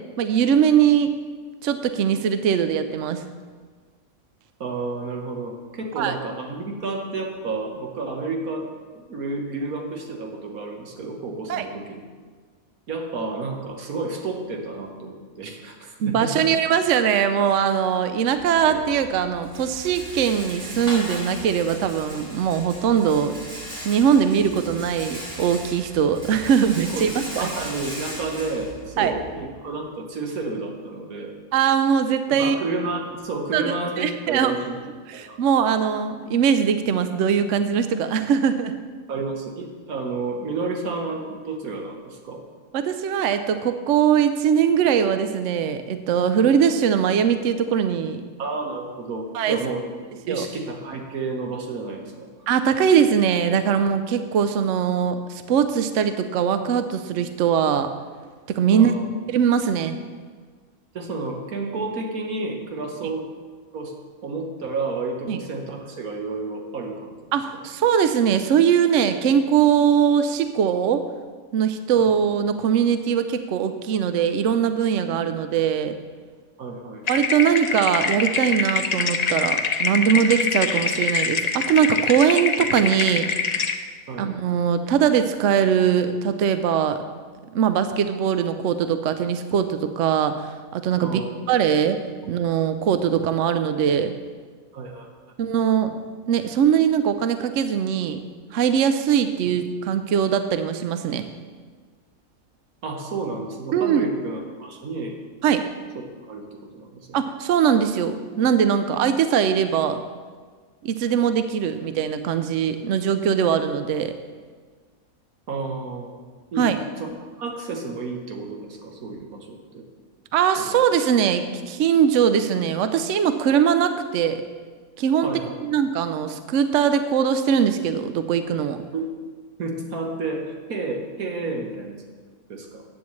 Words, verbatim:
まあ、緩めにちょっと気にする程度でやってます。ああ、なるほど。結構なんかアメリカってやっぱ、僕はアメリカ留学してたことがあるんですけど、高校生の時に、はい、やっぱなんかすごい太ってたなと思って場所によりますよね。もうあの田舎っていうかあの都市圏に住んでなければ多分もうほとんど日本で見ることない大きい人めっちゃいますか。田舎で、はい、僕なんか中西部だったので、ああもう絶対、まあ、車そう車で、ね、もうあのイメージできてます。どういう感じの人かあります。あのみのりさんどちらなんですか。私は、えっと、ここいちねんぐらいはですね、えっと、フロリダ州のマイアミっていうところに、ああ、なるほど。はい、そうですよ。意識高い系の場所じゃないですか。あ、高いですね。だからもう結構その、スポーツしたりとかワークアウトする人は、てかみんなやってますね。じゃあその、健康的に暮らそうと思ったら、割と選択肢がいろいろあるかも。あ、そうですね。そういうね、健康志向の人のコミュニティは結構大きいので、いろんな分野があるので、はいはい、割と何かやりたいなと思ったら何でもできちゃうかもしれないです。あとなんか公園とかに、はい、あのただで使える、例えば、まあ、バスケットボールのコートとかテニスコートとか、あとなんかビッグバレーのコートとかもあるので、はいはい、そのね、そんなになんかお金かけずに入りやすいっていう環境だったりもしますね。あ、そうなんです。パブリックな場所に、はい。そうあるってことなんですね。あ、そうなんですよ。なんでなんか相手さえいればいつでもできるみたいな感じの状況ではあるので。ああ、はい。アクセスもいいってことですか、そういう場所って。あ、そうですね。近所ですね。私今車なくて、基本的になんかあのスクーターで行動してるんですけど、どこ行くのも。スクーターって、へえ、へえみたいなやつですか。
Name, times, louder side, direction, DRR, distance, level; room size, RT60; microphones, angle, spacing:
voice 1, 0.2-1.1 1.6-3.2 6.0-6.1 11.5-11.6 16.0-23.3 23.8-27.5 29.0-29.1 31.5-32.6 33.5-34.5 35.1-38.7 42.7-48.2 49.3-49.6 50.3-50.5 52.5-57.9 58.5-58.9 59.3-59.9 65.3-65.4 67.3-71.0 71.5-75.9 77.1-83.3 84.2-87.0 87.5-90.3 90.7-92.0 92.3-94.2 95.4-95.9 96.3-98.2 98.5-101.3 103.7-104.1 105.4-105.6 107.1-110.0 110.8-114.1 116.6-116.8 120.3-124.4 125.0-125.3 125.6-128.8, right 8 dB, 65° right, 9 dB, 0.9 m, -21 dB
voice 2, 4.6-12.0 12.9-16.5 26.9-27.0 27.4-31.4 32.3-34.8 35.1-35.4 39.1-42.4 48.4-49.8 50.3-52.3 58.7-59.0 60.9-63.3 63.7-64.0 64.2-67.1 76.6-77.0 84.1-84.3 91.0-91.3 94.7-95.1 102.8-105.1 106.3-107.2 115.5-116.1 116.5-117.1 117.4-119.8 120.6-120.8 125.2-125.6 128.9-129.1 129.6-132.0 132.5-132.9, right 3 dB, 85° right, 2 dB, 1.6 m, -31 dB
Rattle, 18.3-29.4, equal, 25° right, 4.0 m, -38 dB
sound 1, 77.1-83.8, left 5 dB, 50° left, 0.4 m, -24 dB
14.0 x 9.4 x 3.1 m, 1.5 s
omnidirectional pair, 1.5 m